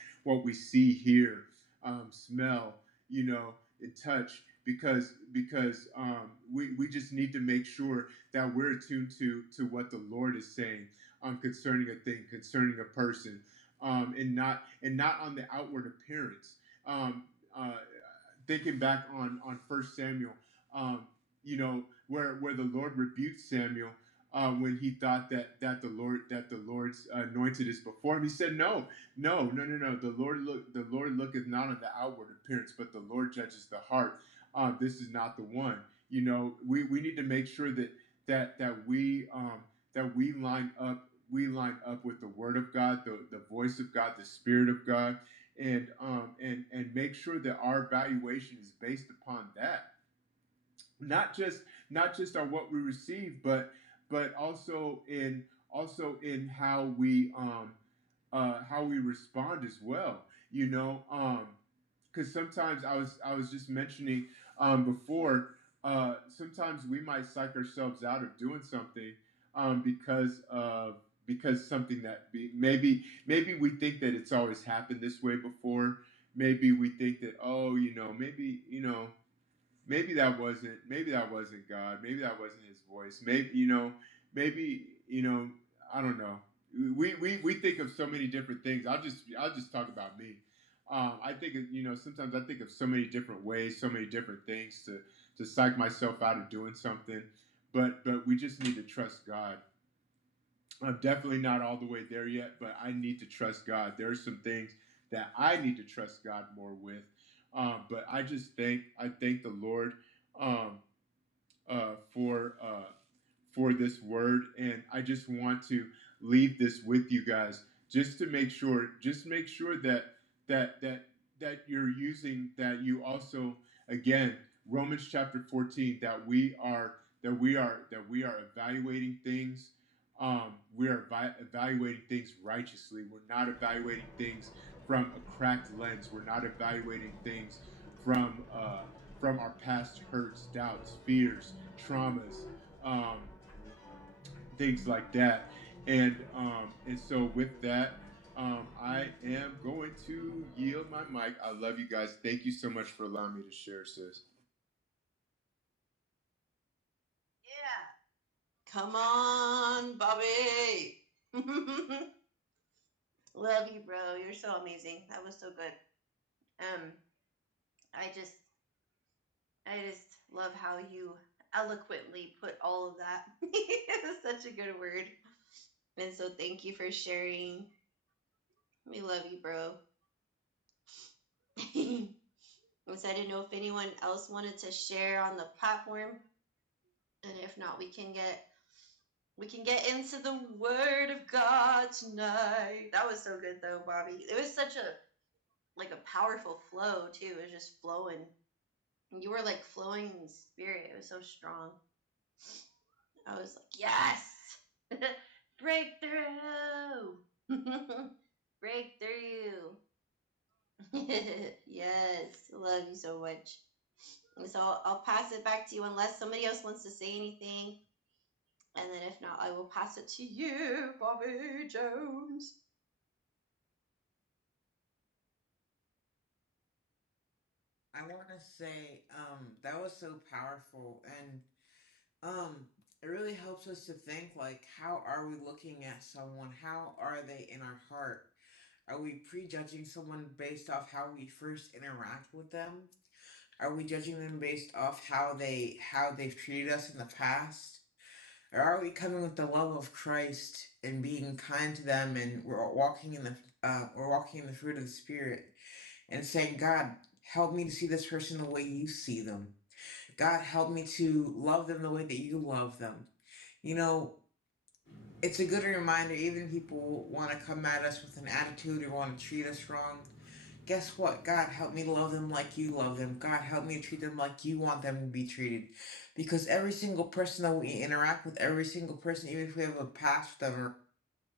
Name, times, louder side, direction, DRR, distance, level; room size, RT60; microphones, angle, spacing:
voice 1, 0.0-1.4 1.8-2.7 3.1-3.5 3.8-4.4 4.7-10.9 11.2-13.4 13.8-16.5 16.8-17.2 17.5-20.3 20.7-21.1 21.4-21.8 22.1-23.9 24.3-34.1 34.4-35.8 36.1-37.9 38.3-39.6 39.9-41.0 41.3-49.8 51.0-55.4 55.7-57.7 58.3-60.2 60.5-61.5 62.1-65.4 65.8-69.1 69.5-71.0 71.3-75.9 76.3-79.1 79.9-85.5 85.8-86.4 86.7-90.4 90.9-95.0 95.4-97.2 97.7-99.6 100.8-104.7 105.1-107.0 107.5-109.9 110.3-110.8 111.7-112.9 113.5-117.6 117.9-120.0 120.5-121.0 121.4-123.5 123.9-124.4 124.7-126.9 127.2-129.7 130.2-137.6 138.1-138.8 139.2-141.5 141.8-142.4 142.8-143.3 144.6-147.9 148.3-154.1, right 3 dB, 35° right, 7 dB, 0.4 m, -34 dB
sound 1, 133.5-151.2, left 1 dB, 15° left, 0.7 m, -52 dB
voice 2, 157.5-157.9 158.7-160.9 161.3-162.1 163.3-165.7 166.6-167.0 167.9-168.3 169.7-170.0 170.3-171.2 171.5-175.1 175.5-175.6 176.0-177.7 178.9-179.8 180.9-181.1 181.6-182.1 182.4-182.5 182.9-186.2 187.2-188.4 189.4-195.0 195.8-198.3 199.1-200.3 200.6-201.7 202.4-202.6 203.3-204.6 204.9-205.3 205.6-207.2 207.5-208.1 208.6-209.8 210.8-213.6 214.0-217.7 218.7-222.5, right 5 dB, 90° right, 7 dB, 0.5 m, -36 dB
voice 3, 227.9-231.4 232.2-232.6 233.0-238.2 238.9-242.9 243.2-247.7 248.0-257.0 257.2-259.5 259.8-263.0 263.3-264.1 265.2-280.7, left 3 dB, 55° left, 5 dB, 0.5 m, -36 dB
sound 2, 264.8-274.0, left 1 dB, 80° left, 2.2 m, -57 dB
6.5 x 2.2 x 2.7 m, 0.39 s
head